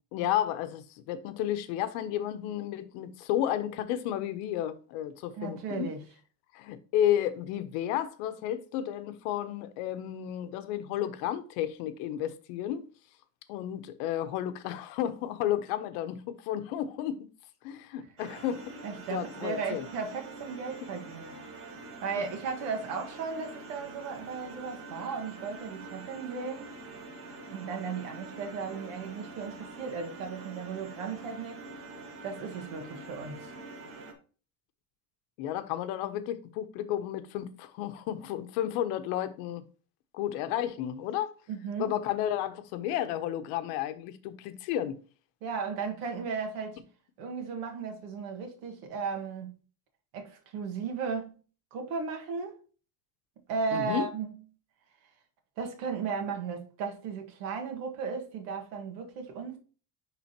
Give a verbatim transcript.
Ja, aber also es wird natürlich schwer sein, jemanden mit, mit so einem Charisma wie wir äh, zu finden. Natürlich. Äh, wie wär's? Was hältst du denn von, ähm, dass wir in Hologrammtechnik investieren und äh, Hologramm, Hologramme dann von uns Ich glaube, dort das wäre echt erzeugen? perfekt zum Geld verdienen. Weil ich hatte das auch schon, dass ich da so, bei sowas war und ich wollte die Chefin sehen. Und dann, dann die Angestellte haben mich eigentlich nicht für interessiert. Also ich glaube, mit der Hologrammtechnik, das ist es wirklich für uns. Ja, da kann man dann auch wirklich ein Publikum mit fünf- fünfhundert Leuten gut erreichen, oder? Weil man Mhm. kann ja dann einfach so mehrere Hologramme eigentlich duplizieren. Ja, und dann könnten wir das halt irgendwie so machen, dass wir so eine richtig ähm, exklusive Gruppe machen. Mhm. Ähm, Das könnten wir ja machen, dass das diese kleine Gruppe ist, die darf dann wirklich uns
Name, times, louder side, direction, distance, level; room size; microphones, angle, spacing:
voice 1, 0.1-5.9 6.5-12.9 13.5-17.3 17.6-18.6 19.1-19.9 22.2-22.3 35.4-39.6 40.1-41.3 41.8-45.0 53.7-54.1, left 11 dB, 70° left, 0.9 m, -32 dB
voice 2, 5.3-6.0 18.8-21.4 22.0-26.7 27.5-31.7 32.2-33.5 41.5-41.9 45.4-46.8 47.2-49.5 50.1-51.3 51.7-52.6 53.5-54.3 55.6-59.6, right 5 dB, 80° right, 1.7 m, -35 dB
sound 1, 18.2-34.1, right 2 dB, 30° right, 1.1 m, -45 dB
10.5 x 3.8 x 2.8 m
cardioid pair, 180°, 49 cm